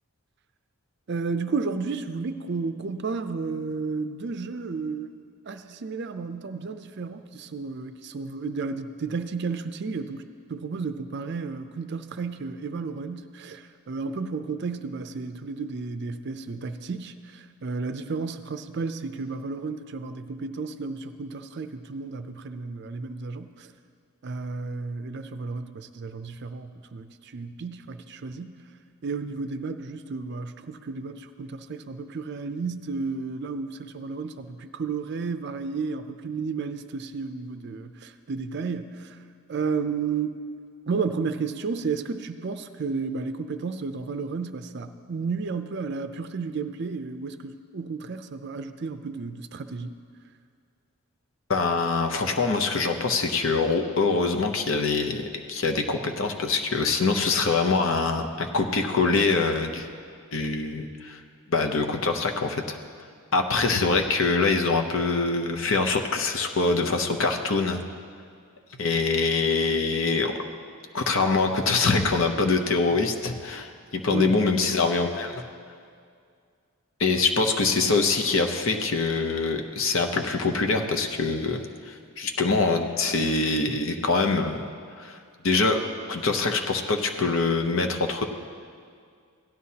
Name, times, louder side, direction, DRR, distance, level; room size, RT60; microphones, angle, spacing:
voice 1, 1.1-5.1 5.5-10.2 10.5-23.7 24.2-28.6 29.0-39.2 39.5-40.4 40.9-50.0 74.1-74.4, right 4 dB, 50° right, 9 dB, 0.5 m, -32 dB
voice 2, 51.5-59.9 60.3-61.2 61.5-62.8 63.3-67.8 68.7-70.3 70.9-75.4 77.0-84.6 85.0-85.2 85.4-85.8 86.1-88.2, left 3 dB, 65° left, 4 dB, 0.8 m, -24 dB
16.5 x 11.0 x 2.8 m, 2.2 s
head